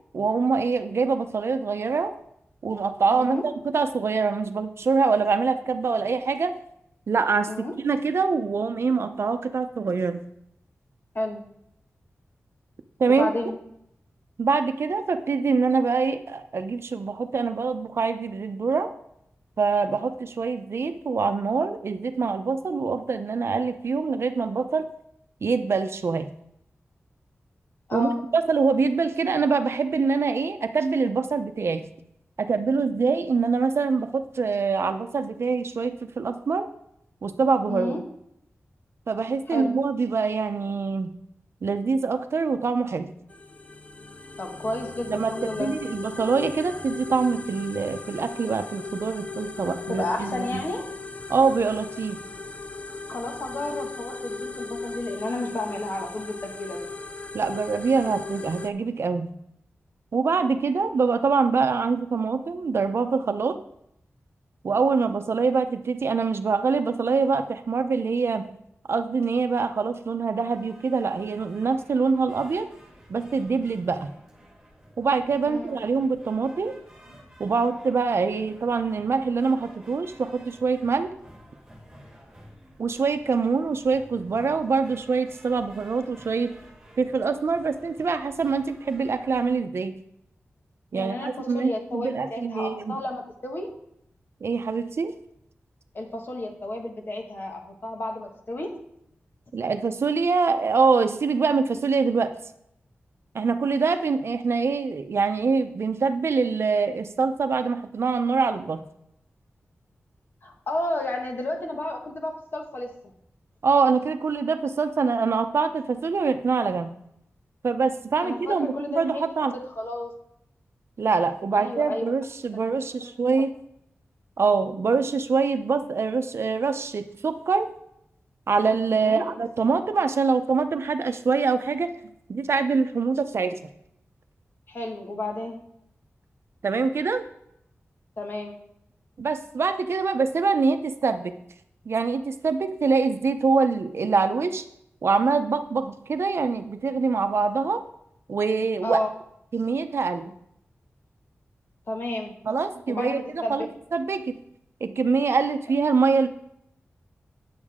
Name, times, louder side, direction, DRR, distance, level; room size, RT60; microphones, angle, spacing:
voice 1, 0.1-2.1 2.6-6.5 7.1-10.2 13.0-13.3 14.4-18.9 19.6-24.9 25.4-26.3 27.9-31.8 32.4-36.7 37.2-38.0 39.1-41.2 41.6-43.1 45.1-50.6 51.3-52.2 57.3-59.3 60.1-63.6 64.6-68.5 68.9-72.7 73.1-74.1 75.0-76.7 77.4-81.1 82.8-86.5 87.0-89.9 90.9-93.0 94.4-95.1 99.5-102.3 103.3-108.8 113.6-116.9 117.6-119.5 121.0-123.5 124.4-127.7 128.5-131.9 132.3-133.6 136.6-137.2 139.2-141.3 141.9-144.6 145.0-147.8 148.3-149.0 149.5-150.3 152.4-154.4 154.8-156.3, right 4 dB, 65° right, 9 dB, 0.6 m, -24 dB
voice 2, 3.1-3.4 7.5-7.7 11.2-11.4 13.1-13.6 27.9-28.2 37.7-38.0 39.5-39.7 44.4-45.8 49.9-50.8 53.1-56.8 75.5-75.8 90.9-93.7 95.9-98.7 110.4-112.9 118.2-119.2 119.5-120.1 121.5-122.1 122.7-122.9 129.0-129.3 134.7-135.6 138.2-138.6 148.8-149.1 151.9-152.3 152.9-153.7, left 1 dB, 50° left, 1 dB, 1.6 m, -31 dB
sound 1, 43.3-58.7, left 3 dB, 30° left, 0.4 m, -37 dB
sound 2, 70.5-89.5, equal, 5° right, 3.1 m, -51 dB
9.5 x 8.3 x 3.6 m, 0.76 s
wide cardioid pair, 130°, 5 cm